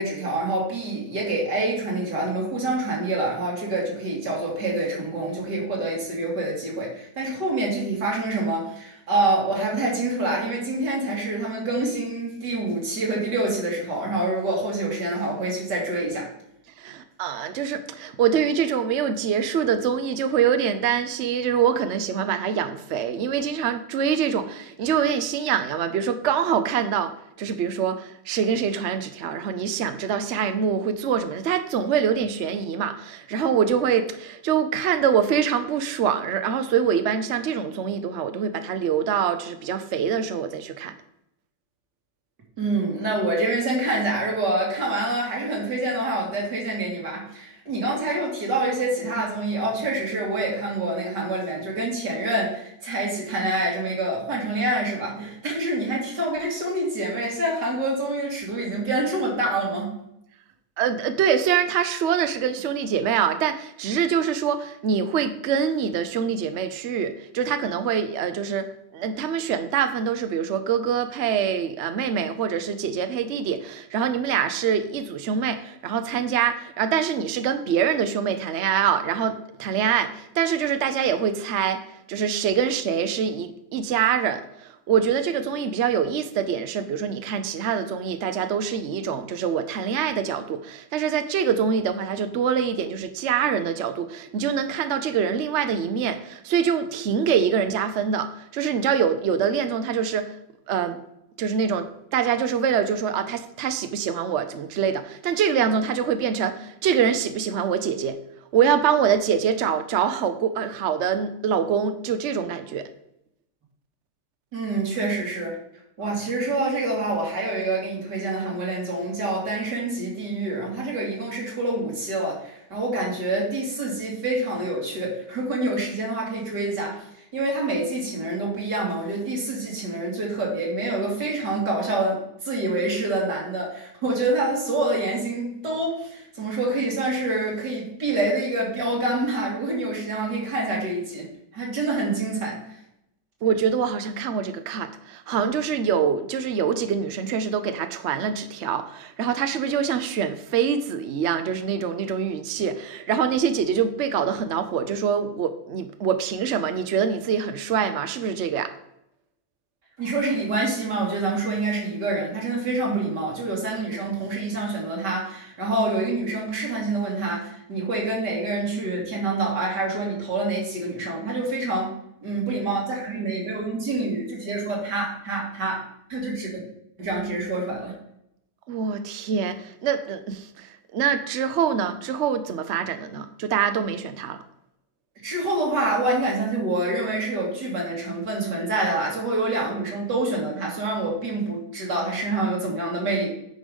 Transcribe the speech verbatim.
纸条，然后 B 也给 A 传递纸条，你们互相传递了，然后这个就可以叫做配对成功，就可以获得一次约会的机会。但是后面具体发生什么，呃，我还不太清楚啦，因为今天才是他们更新第五期和第六期的时候，然后如果后续有时间的话，我会去再追一下。啊、呃，就是我对于这种没有结束的综艺就会有点担心，就是我可能喜欢把它养肥，因为经常追这种，你就有点心痒痒嘛。比如说刚好看到，就是比如说谁跟谁传了纸条，然后你想知道下一幕会做什么，它总会留点悬疑嘛。然后我就会就看得我非常不爽，然后所以我一般像这种综艺的话，我都会把它留到就是比较肥的时候我再去看。嗯，那我这边先看一下，如果看完了还是很推荐的话，我再推荐给你吧。你刚才又提到了一些其他的综艺哦，确实是我也看过那个韩国里面就跟前任在一起谈恋爱这么一个换乘恋爱是吧？但是你还提到跟兄弟姐妹，现在韩国综艺的尺度已经变得这么大了吗？呃呃，对，虽然他说的是跟兄弟姐妹啊，但只是就是说你会跟你的兄弟姐妹去，就是他可能会呃，就是呃他们选大部分都是比如说哥哥配呃妹妹，或者是姐姐配弟弟，然后你们俩是一组兄妹，然后参加，然后但是你是跟别人的兄妹谈恋爱啊，然后谈恋爱，但是就是大家也会猜，就是谁跟谁是一一家人。我觉得这个综艺比较有意思的点是，比如说你看其他的综艺，大家都是以一种就是我谈恋爱的角度，但是在这个综艺的话，它就多了一点就是家人的角度，你就能看到这个人另外的一面，所以就挺给一个人加分的。就是你知道有有的恋综，它就是呃就是那种大家就是为了就说啊他他喜不喜欢我怎么之类的，但这个恋综它就会变成这个人喜不喜欢我姐姐，我要帮我的姐姐找找好公呃好的老公，就这种感觉。嗯，确实是。哇，其实说到这个的话，我还有一个给你推荐的韩国恋综叫《单身即地狱》，然后它这个一共是出了五期了，然后我感觉第四季非常的有趣，如果你有时间的话可以追一下，因为它每季请的人都不一样嘛，我觉得第四季请的人最特别，里面有个非常搞笑的自以为是的男的，我觉得他的所有的言行都怎么说，可以算是可以避雷的一个标杆吧，如果你有时间的话可以看一下这一集，它真的很精彩。我觉得我好像看过这个 cut，好像就是有就是有几个女生确实都给他传了纸条，然后他是不是就像选妃子一样，就是那种那种语气，然后那些姐姐就被搞得很恼火，就说我你我凭什么？你觉得你自己很帅吗？是不是这个呀？你说是李冠希吗？我觉得咱们说应该是一个人，他真的非常不礼貌。就有三个女生同时一项选择他，然后有一个女生试探性的问他，你会跟哪个人去天堂岛啊？还是说你投了哪几个女生？他就非常嗯不礼貌，在海里面也没有用敬语，就直接说他他他，他就只这样直接说出来了。我天，那嗯那之后呢？之后怎么发展的呢？就大家都没选他了。之后的话，哇，你敢相信？我认为是有剧本的成分存在的啦。最后有两个女生都选择他，虽然我并不知道他身上有怎么样的魅力，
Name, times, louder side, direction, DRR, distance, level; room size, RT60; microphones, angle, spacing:
voice 1, 0.0-16.3 42.6-59.9 114.5-115.6 116.0-127.0 127.3-142.6 160.0-172.0 172.2-175.8 176.1-176.5 177.0-177.9 185.2-193.3, right 2 dB, 85° right, -2 dB, 2.9 m, -26 dB
voice 2, 16.8-40.9 60.8-81.8 82.1-100.3 100.7-101.0 101.4-108.2 108.5-112.9 143.4-158.7 178.7-184.4, right 7 dB, 60° right, 10 dB, 0.8 m, -24 dB
9.4 x 4.9 x 5.2 m, 0.79 s
omnidirectional pair, 1.8 m